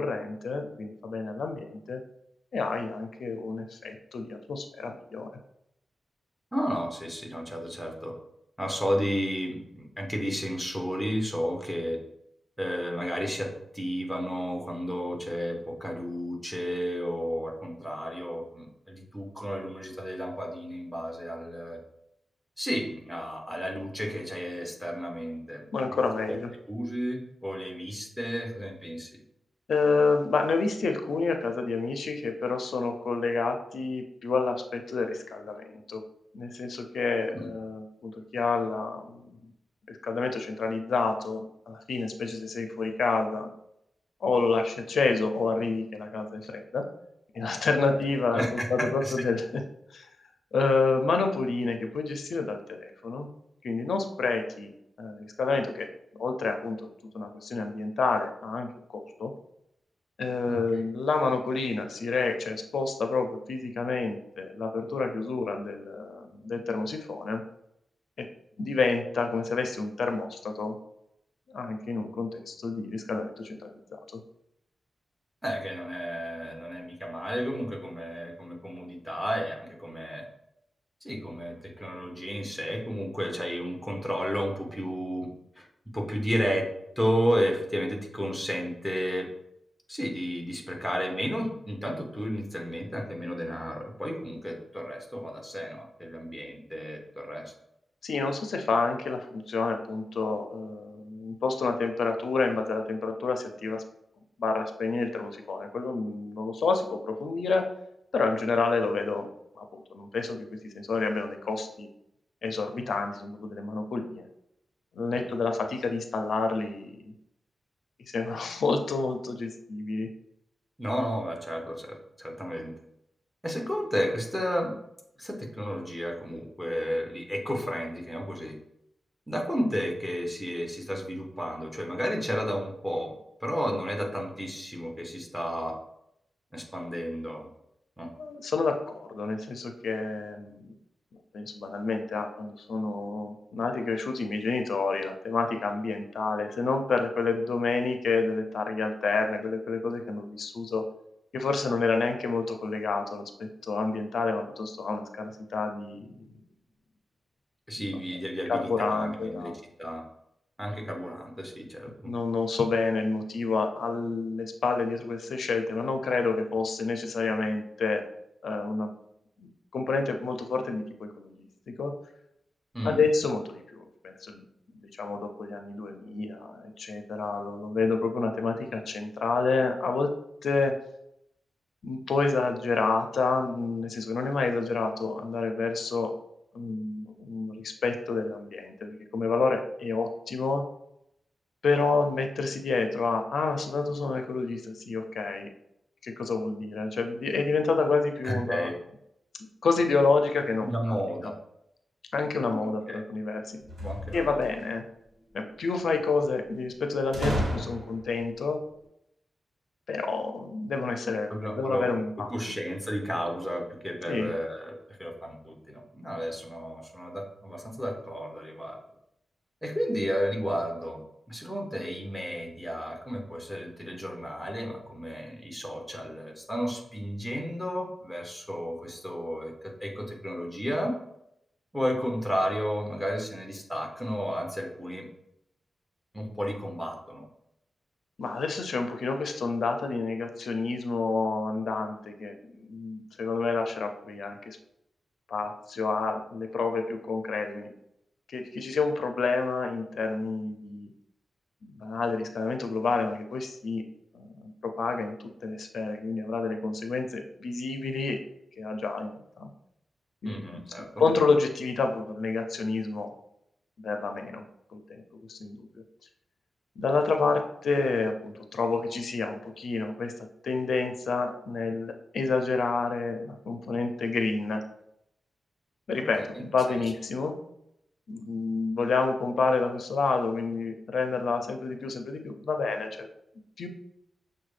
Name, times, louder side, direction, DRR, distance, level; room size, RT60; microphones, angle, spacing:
voice 1, 0.0-2.0 2.5-5.3 25.7-26.5 29.7-36.0 36.3-39.3 39.9-43.5 44.2-46.8 47.3-49.6 49.9-50.1 50.5-53.3 53.6-55.9 56.1-56.9 57.1-59.3 60.2-67.4 68.2-68.3 68.6-70.8 71.5-74.2 98.0-103.8 104.4-107.7 108.1-109.3 109.6-111.9 112.4-114.3 114.9-117.1 118.1-120.1 138.2-140.7 141.3-150.8 151.3-156.3 157.8-157.9 158.5-159.6 162.0-168.1 168.4-168.9 169.7-171.9 172.8-174.4 174.8-180.1 180.4-180.7 181.8-186.1 186.5-190.6 191.6-195.5 196.0-198.7 199.6-201.0 201.2-201.3 202.1-203.6 204.1-204.8 205.3-208.6 209.9-212.3 214.1-214.3 238.2-244.6 245.3-247.7 248.3-250.9 251.6-253.8 254.1-258.2 258.6-259.1 259.4-259.5 260.2-263.1 263.8-264.4 264.7-265.0 265.3-265.7 266.8-270.1 270.4-274.6 275.9-277.3 278.1-283.1 283.6-283.7, left 4 dB, 80° left, 6 dB, 0.4 m, -29 dB
voice 2, 6.5-8.1 8.6-12.0 12.6-13.5 13.7-21.8 22.6-26.0 26.3-26.4 26.7-29.1 37.3-37.5 47.8-48.0 48.3-49.1 60.5-60.6 75.4-80.2 81.0-85.3 85.6-85.7 85.9-86.7 87.0-89.3 89.9-97.4 115.1-115.3 120.8-122.7 123.4-124.7 125.2-128.5 129.3-133.1 133.4-135.7 136.5-137.5 138.0-138.1 157.7-159.5 159.8-160.0 160.6-162.1 172.7-173.0 198.2-198.7 200.6-201.4 202.5-202.6 202.9-203.0 203.8-204.5 211.3-211.9 212.3-218.8 219.6-221.0 221.3-230.9 231.7-235.1 236.1-237.3 260.2-261.1 275.9-276.3 276.7-276.8, equal, ahead, 1 dB, 0.9 m, -32 dB
sound 1, 203.6-204.7 207.1-208.2, equal, 75° right, 1.2 m, -32 dB
6.3 x 2.2 x 3.2 m, 0.78 s
wide cardioid pair, 115°, 0 cm